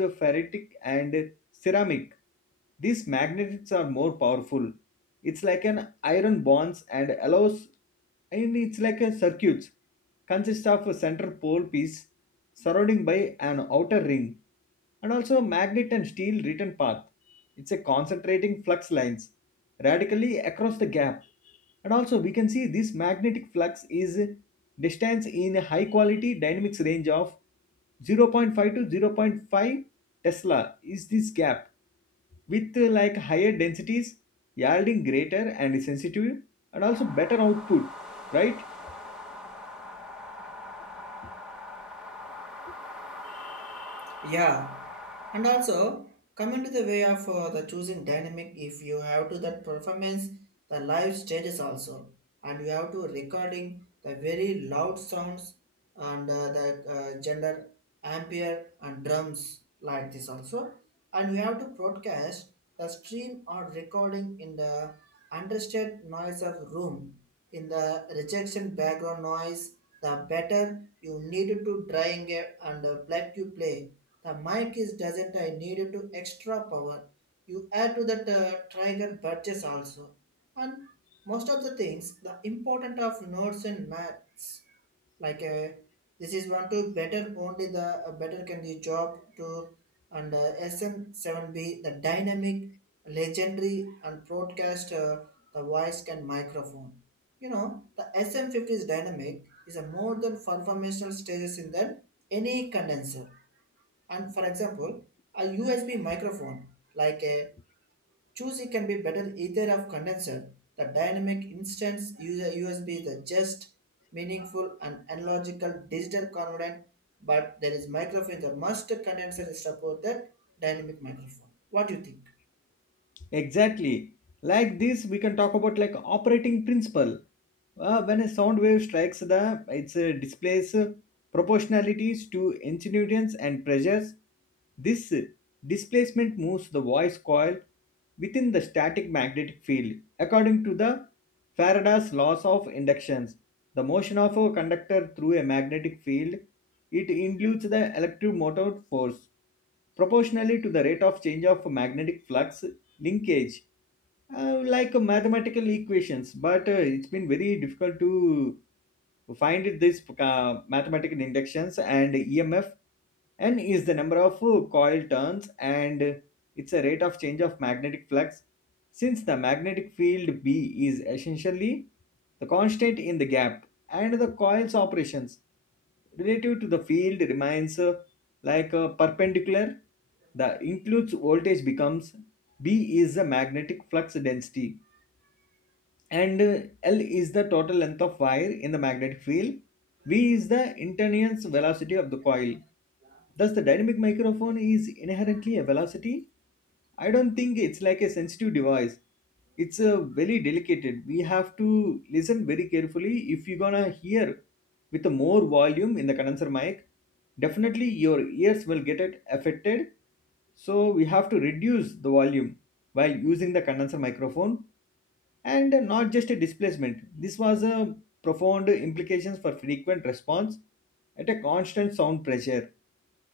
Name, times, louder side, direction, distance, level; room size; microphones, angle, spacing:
voice 1, 0.0-1.3 1.6-2.1 2.8-4.7 5.2-7.7 8.3-9.7 10.3-12.0 12.6-14.3 15.0-17.0 17.7-19.2 19.8-21.2 21.8-24.4 24.8-27.3 28.0-29.8 30.2-31.6 32.5-34.1 34.6-36.4 36.7-37.9 38.3-38.6 43.4-44.0 123.3-124.1 124.4-127.2 127.8-130.9 131.3-134.1 134.8-135.3 135.6-137.6 138.2-141.1 141.6-143.3 143.8-146.4 146.9-149.2 150.0-152.7 153.0-153.6 154.3-158.6 159.3-162.7 163.4-166.2 166.6-168.3 169.0-171.8 172.4-173.6 173.9-175.3 176.2-178.0 178.4-179.8 180.3-182.2 182.6-184.8 186.1-189.6 190.1-192.6 193.4-196.2 197.0-199.0 199.6-204.4 204.9-206.8 207.4-209.9 210.6-212.5 212.9-214.6 215.4-218.0 218.2-220.6 221.2-222.7, left 4 dB, 40° left, 0.4 m, -25 dB
sound 1, 36.9-45.7, left 1 dB, 5° right, 1.5 m, -42 dB
voice 2, 44.2-45.0 45.3-50.4 50.7-52.1 52.4-55.5 56.0-57.7 58.0-59.6 59.8-60.8 61.1-62.5 62.8-65.0 65.3-67.2 67.5-69.7 70.0-73.9 74.2-77.1 77.5-80.1 80.6-80.9 81.3-84.6 85.2-85.8 86.2-89.7 90.1-92.7 93.0-97.0 97.4-102.0 102.3-103.4 104.1-105.0 105.3-107.5 108.4-113.7 114.1-116.8 117.2-120.3 120.6-121.5 121.7-122.3 193.0-193.2, right 2 dB, 50° right, 1.4 m, -31 dB
13.5 x 7.4 x 2.2 m
head